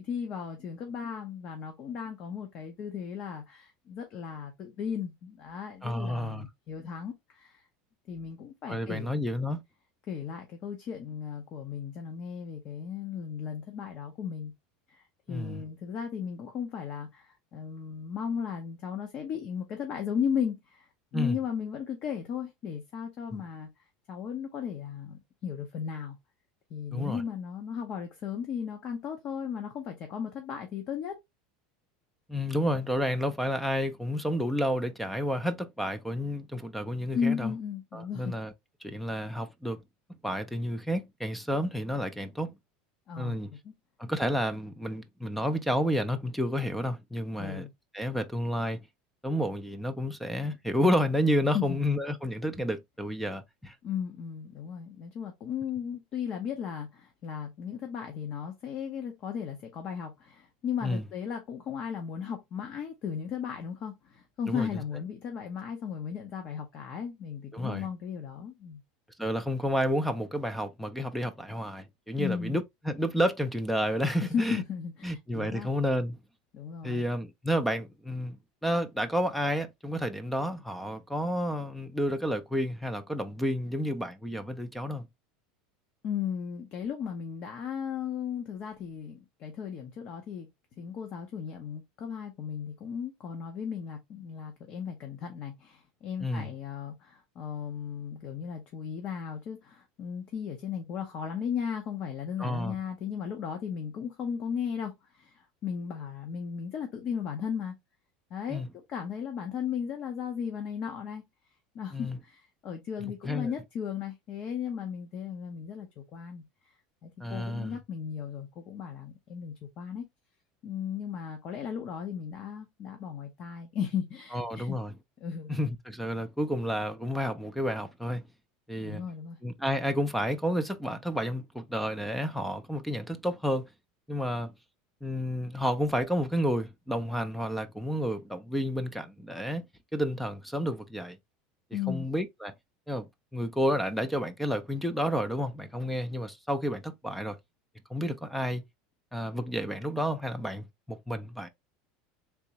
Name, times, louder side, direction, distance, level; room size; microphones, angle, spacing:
voice 1, 0.0-7.6 8.1-9.2 10.1-14.5 14.9-23.7 24.1-26.2 26.7-31.2 37.1-38.4 43.1-43.7 47.4-47.7 51.5-51.8 53.8-68.8 72.2-72.6 74.2-75.7 76.5-77.1 86.0-90.5 90.8-107.7 108.3-111.2 111.7-116.4 117.0-120.1 120.6-124.8 125.2-125.5 128.8-129.4 141.7-142.1, left 7 dB, 40° left, 0.7 m, -36 dB
voice 2, 5.8-6.5 8.7-9.6 15.3-15.6 21.1-21.4 26.9-27.2 32.3-37.5 37.9-38.5 38.8-39.8 40.2-42.5 43.2-43.5 44.0-47.7 47.9-48.8 49.2-53.7 60.8-61.1 64.5-64.7 67.5-67.9 69.2-74.6 75.0-76.2 76.8-85.1 96.2-96.5 102.4-102.8 108.5-108.7 111.9-112.2 113.2-113.5 117.2-117.8 124.3-124.9 125.5-128.2 128.7-129.0 129.4-133.6 134.1-134.5 135.0-139.6 139.9-141.2 141.9-142.5 142.9-147.4 147.9-148.6 149.1-151.5, equal, ahead, 0.4 m, -30 dB
3.5 x 3.0 x 2.8 m
supercardioid pair, 145°, 4 cm